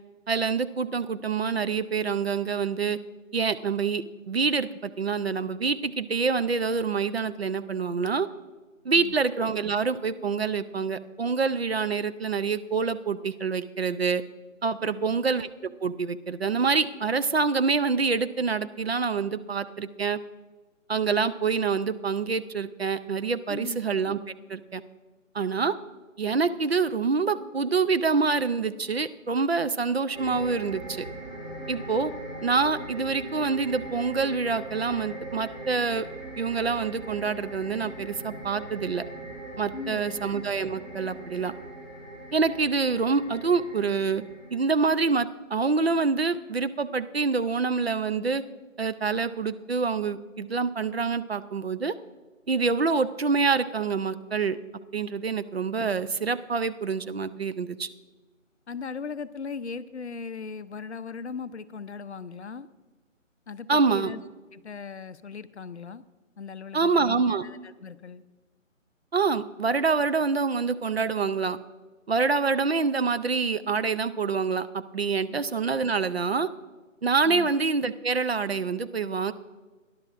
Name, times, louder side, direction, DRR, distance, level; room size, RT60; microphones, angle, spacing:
voice 1, 0.3-3.0 3.3-8.3 8.8-14.2 14.6-15.5 15.8-20.2 20.9-24.2 24.5-24.8 25.3-25.8 26.2-31.1 31.7-32.1 32.4-36.1 36.4-39.0 39.6-41.5 42.3-44.2 44.5-48.4 48.8-51.9 52.5-54.6 54.9-57.9 63.7-64.1 66.7-67.4 69.1-71.6 72.1-76.5 77.0-79.3, right 4 dB, 50° right, 12 dB, 0.5 m, -26 dB
voice 2, 14.8-15.2 23.5-23.8 39.7-40.2 58.7-62.7 63.5-64.2 64.5-66.0 66.4-68.2 77.2-77.5, left 5 dB, 55° left, 14 dB, 0.6 m, -38 dB
sound 1, 30.1-45.1, right 2 dB, 25° right, 3.0 m, -40 dB
19.5 x 11.0 x 2.5 m, 1.3 s
figure-of-eight pair, 160°, 40 cm